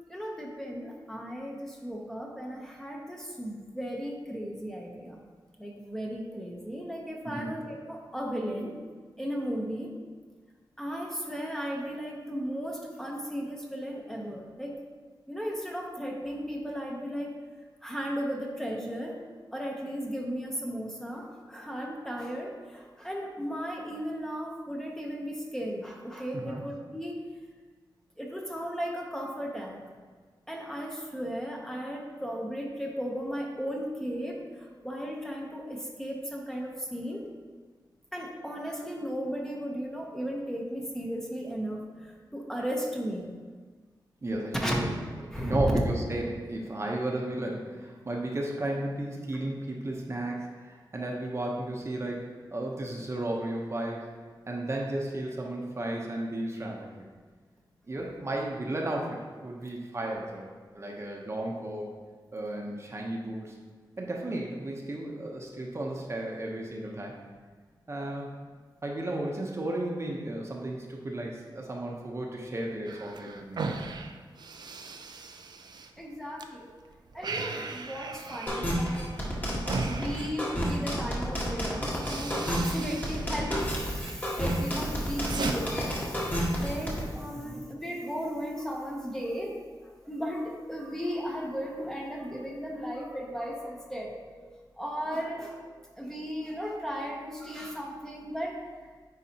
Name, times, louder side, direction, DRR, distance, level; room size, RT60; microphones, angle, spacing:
voice 1, 0.1-5.2 5.6-8.7 9.2-9.9 10.8-14.7 15.3-17.3 17.8-19.2 19.5-27.2 28.2-29.8 30.5-37.2 38.1-43.3 44.5-44.8 45.3-45.7 76.0-76.7 77.1-79.1 79.8-89.6 89.8-94.5 94.8-95.6 96.0-98.6, equal, 5° left, -1 dB, 0.8 m, -35 dB
voice 2, 26.3-26.6 44.2-44.9 45.3-54.0 54.5-57.0 57.9-61.9 62.3-63.5 64.0-67.2 67.9-68.3 68.8-73.9 87.4-87.6, right 1 dB, 35° right, -1 dB, 0.8 m, -34 dB
sound 1, 72.8-76.5 76.8-80.9 81.5-81.6 81.9-83.3 83.6-84.2 84.6-85.5, right 4 dB, 60° right, 0.4 m, -38 dB
sound 2, 78.5-87.0, equal, 20° left, 1.4 m, -30 dB
9.4 x 4.1 x 2.9 m, 1.5 s
wide cardioid pair, 115°, 8 cm